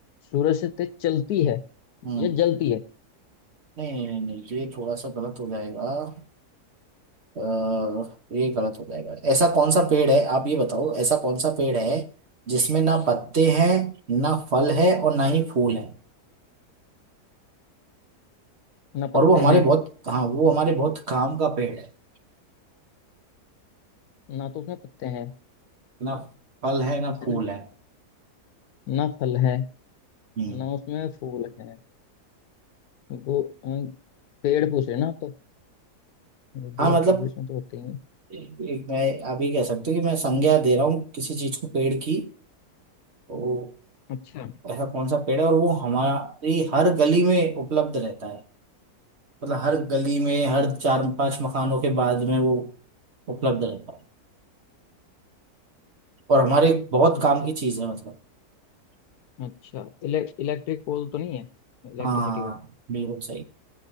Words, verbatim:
सूरज से तेज चलती है या हम्म। जलती है? नहीं नहीं नहीं नहीं, ये थोड़ा सा गलत हो जाएगा। अ, ये गलत हो जाएगा। ऐसा कौन सा पेड़ है, आप ये बताओ, ऐसा कौन सा पेड़ है जिसमें ना पत्ते हैं, ना फल है और ना ही फूल है, ना और वो पत्ते हमारे हैं, बहुत, हाँ वो हमारे बहुत काम का पेड़ है। ना तो उसमें पत्ते हैं, ना फल है ना फूल है। ना फल है, हम्म। ना उसमें फूल है। वो अम, पेड़ पूछ रहे ना आप तो? हाँ पेड़ तो मतलब, इसमें तो होते ही हैं। एक मैं अभी कह सकते हो कि मैं संज्ञा दे रहा हूँ किसी चीज को पेड़ की। तो अच्छा। ऐसा कौन सा पेड़ है और वो हमारी हर गली में उपलब्ध रहता है, मतलब हर गली में, हर चार पांच मकानों के बाद में वो उपलब्ध रहता है, और हमारे बहुत काम की चीज है मतलब। अच्छा, इले, इलेक्ट्रिक पोल तो नहीं है? इलेक्ट्रिसिटी का? हाँ बिल्कुल सही।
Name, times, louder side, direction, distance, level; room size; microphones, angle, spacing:
voice 1, 0.3-1.6 2.2-2.8 18.9-19.7 24.3-25.3 27.2-27.4 28.9-29.6 30.5-31.8 33.1-34.0 34.4-35.3 36.5-38.0 44.1-44.5 50.6-50.7 59.4-61.5 61.8-62.1 62.4-62.5, left 10 dB, 75° left, 1.1 m, -27 dB
voice 2, 3.8-6.1 7.4-12.1 12.5-15.9 19.1-21.9 26.0-26.3 26.6-27.7 30.4-30.7 36.8-37.3 38.3-42.3 43.3-43.7 44.6-48.4 49.4-52.7 53.3-54.0 56.3-58.1 62.0-62.6 62.9-63.4, right 3 dB, 50° right, 1.1 m, -23 dB
17.0 x 8.0 x 2.6 m
omnidirectional pair, 1.7 m